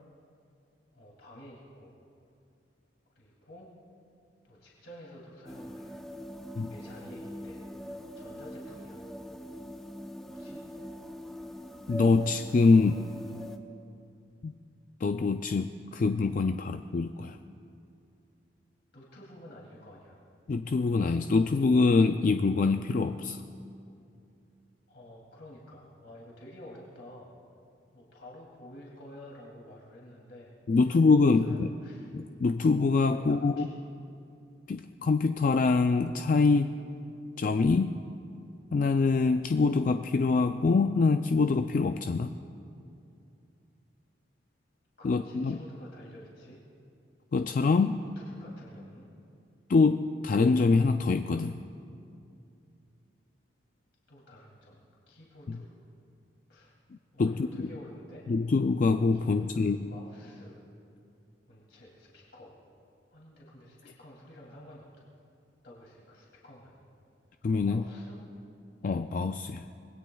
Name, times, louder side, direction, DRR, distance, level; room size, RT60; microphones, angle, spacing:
voice 1, 0.9-2.0 3.2-3.7 4.4-5.9 6.7-7.6 8.1-9.1 10.3-10.6 12.7-13.0 18.9-20.2 24.9-27.3 27.9-30.5 31.4-32.1 33.2-33.7 45.0-46.6 48.2-49.1 54.1-54.8 55.1-55.7 56.5-56.7 57.1-58.2 59.1-60.6 61.5-62.6 63.1-65.0 65.6-66.8 67.6-68.2, left 1 dB, 65° left, -4 dB, 2.6 m, -50 dB
sound 1, 5.5-13.6, equal, ahead, 0.7 m, -42 dB
voice 2, 11.9-12.9 14.4-14.5 15.0-17.4 20.5-23.4 30.7-31.7 32.1-33.7 34.7-36.8 37.4-38.0 38.7-42.4 45.0-45.6 47.3-48.0 49.7-51.6 55.5-55.6 57.2-57.7 58.3-59.9 67.4-67.8 68.8-69.7, left 4 dB, 45° left, 7 dB, 0.3 m, -25 dB
25.0 x 20.5 x 2.3 m, 2.6 s
head